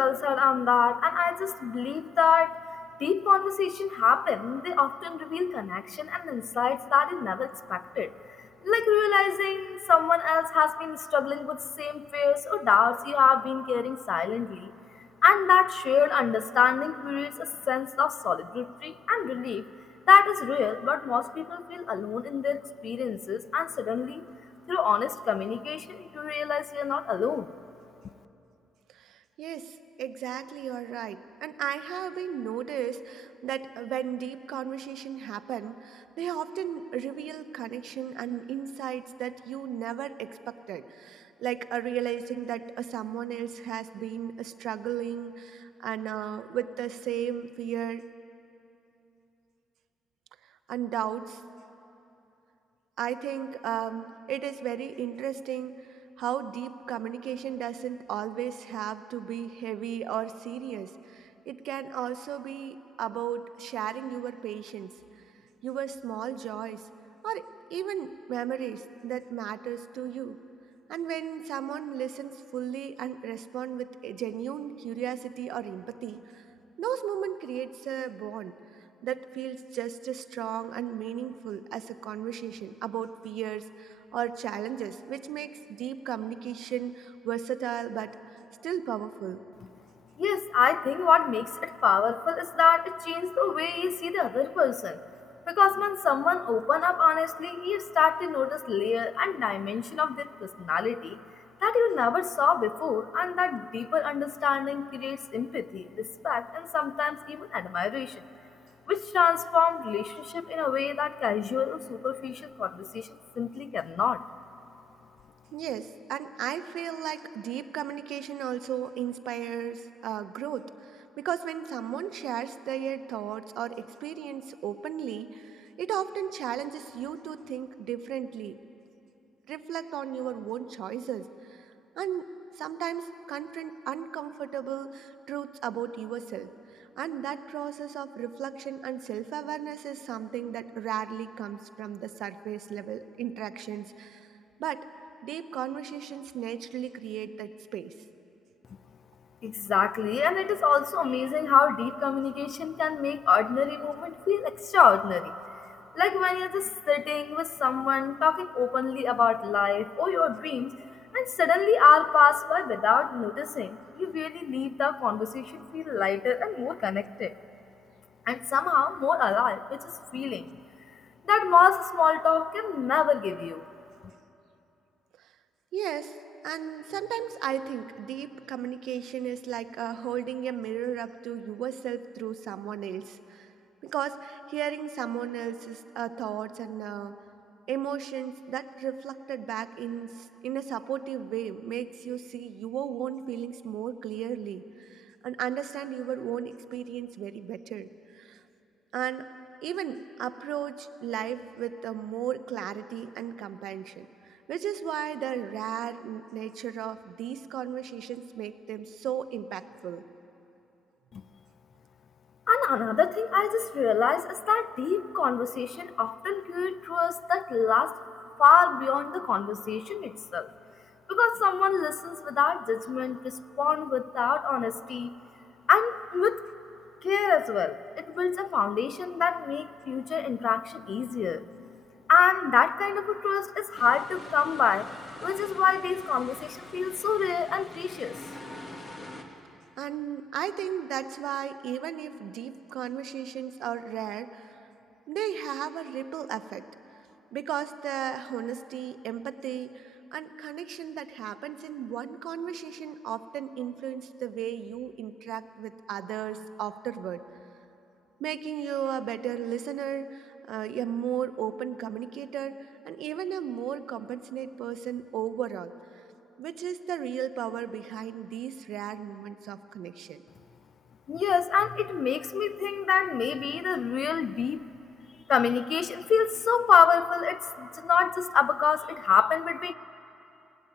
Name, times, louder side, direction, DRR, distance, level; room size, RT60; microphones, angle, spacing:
voice 1, 0.0-2.6 3.0-8.1 8.6-14.7 15.2-19.7 20.1-24.3 24.7-27.5 90.2-95.0 95.5-101.2 101.6-108.1 108.9-113.1 113.4-114.3 149.4-155.3 155.9-160.7 161.1-167.3 168.3-169.8 170.1-170.5 171.3-173.6 211.1-211.2 212.5-218.0 218.4-220.5 221.1-225.1 225.7-226.4 227.0-231.7 232.1-234.9 235.2-238.2 271.1-274.6 275.3-279.7, left 7 dB, 40° left, 16 dB, 0.5 m, -26 dB
voice 2, 28.9-48.0 50.7-51.4 53.0-64.9 65.6-66.8 67.2-70.4 70.9-76.4 76.8-78.5 79.0-85.5 85.8-89.4 115.5-128.6 129.5-132.3 132.6-144.3 144.6-144.8 145.2-147.9 175.7-176.2 176.4-183.5 183.8-187.1 187.7-197.9 198.1-198.4 198.9-199.3 199.6-210.0 239.8-244.6 245.1-246.6 247.3-257.2 258.2-265.7 266.4-270.2, right 10 dB, 75° right, 11 dB, 0.8 m, -35 dB
sound 1, 233.8-239.2, left 1 dB, 25° left, 1.7 m, -45 dB
20.5 x 18.0 x 9.3 m, 2.9 s
cardioid pair, 170°, 0 cm